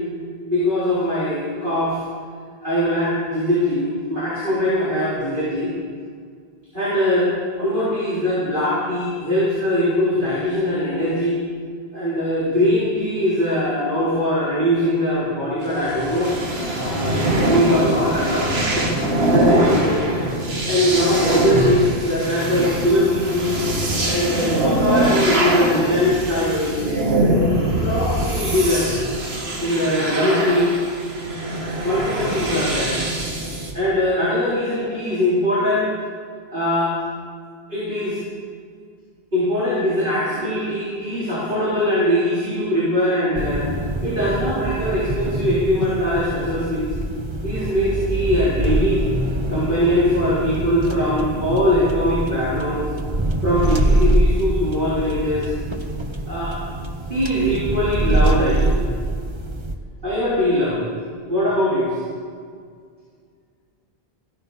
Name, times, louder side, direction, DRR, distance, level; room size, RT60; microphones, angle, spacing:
voice 1, 0.4-2.0 2.6-5.7 6.7-11.4 11.9-16.3 16.8-18.9 19.3-20.2 20.7-23.6 24.0-27.0 27.7-28.9 29.6-30.7 31.8-32.9 33.7-35.9 36.5-36.9 37.7-38.2 39.3-43.7 44.0-46.9 47.4-49.0 49.5-52.9 53.4-55.5 56.3-56.6 57.1-58.8 60.0-60.9 61.3-62.0, left 1 dB, 50° right, -10 dB, 4.3 m, -21 dB
sound 1, 15.6-33.7, right 1 dB, 70° right, 2.0 m, -23 dB
sound 2, 43.3-59.7, right 1 dB, 30° right, 0.9 m, -24 dB
15.5 x 13.5 x 5.6 m, 2.1 s
omnidirectional pair, 1.1 m